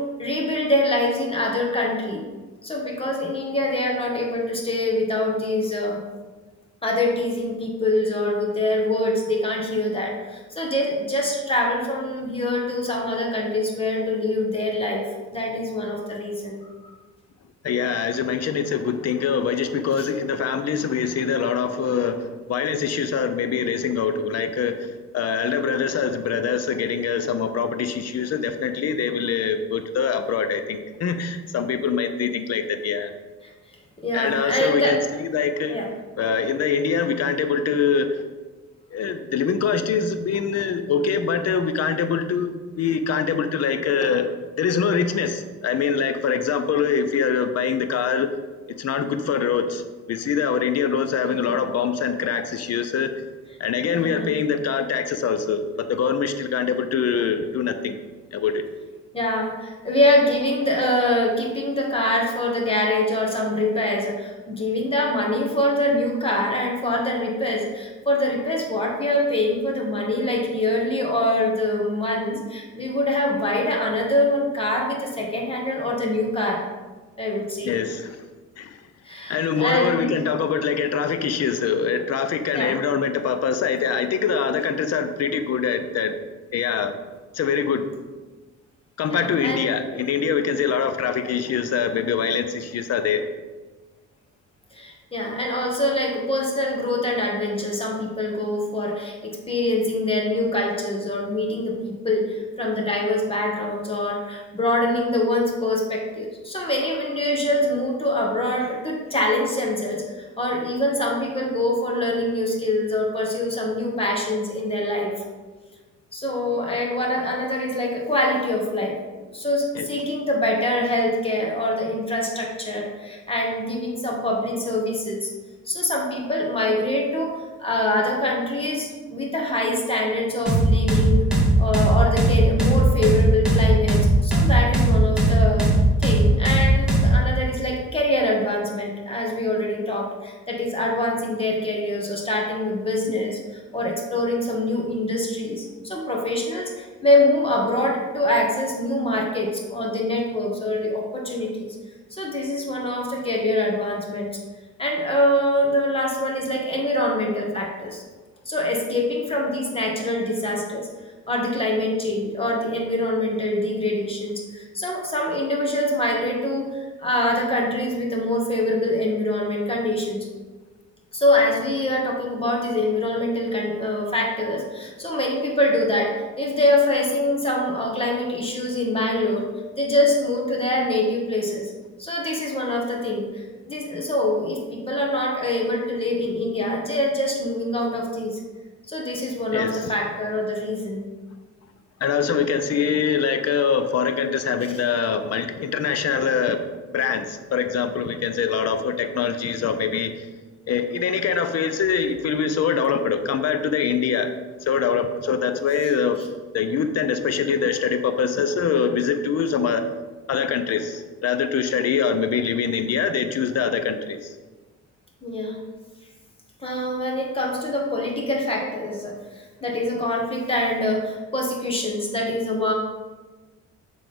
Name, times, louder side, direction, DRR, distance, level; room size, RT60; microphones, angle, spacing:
voice 1, 0.0-2.2 2.6-6.0 6.8-16.6 20.0-20.1 34.0-35.0 35.7-35.9 53.9-54.3 59.1-76.6 77.2-77.8 79.0-80.1 82.5-82.8 89.1-89.8 94.7-115.2 116.1-119.0 119.3-125.3 125.6-127.3 127.6-131.2 131.6-135.7 136.0-151.8 152.1-154.3 154.8-158.0 158.5-160.9 161.3-170.3 171.1-179.5 179.8-181.7 182.0-188.4 188.9-191.1 215.2-215.6 216.6-222.7, left 1 dB, 20° left, -1 dB, 1.7 m, -24 dB
voice 2, 17.6-24.9 25.1-33.1 34.1-35.8 36.2-38.2 38.9-44.3 44.6-48.3 48.7-49.8 50.1-53.1 53.6-58.0 58.3-58.6 77.6-78.2 78.6-78.8 79.3-86.1 86.5-86.9 87.3-87.9 89.0-93.2 119.7-119.9 189.5-189.9 192.0-196.7 196.9-200.3 200.7-204.3 204.6-206.2 206.5-209.8 210.3-214.3, left 7 dB, 55° left, 9 dB, 0.7 m, -24 dB
sound 1, 130.5-137.2, right 2 dB, 5° right, 2.0 m, -17 dB
7.6 x 3.8 x 5.2 m, 1.3 s
cardioid pair, 90°, 30 cm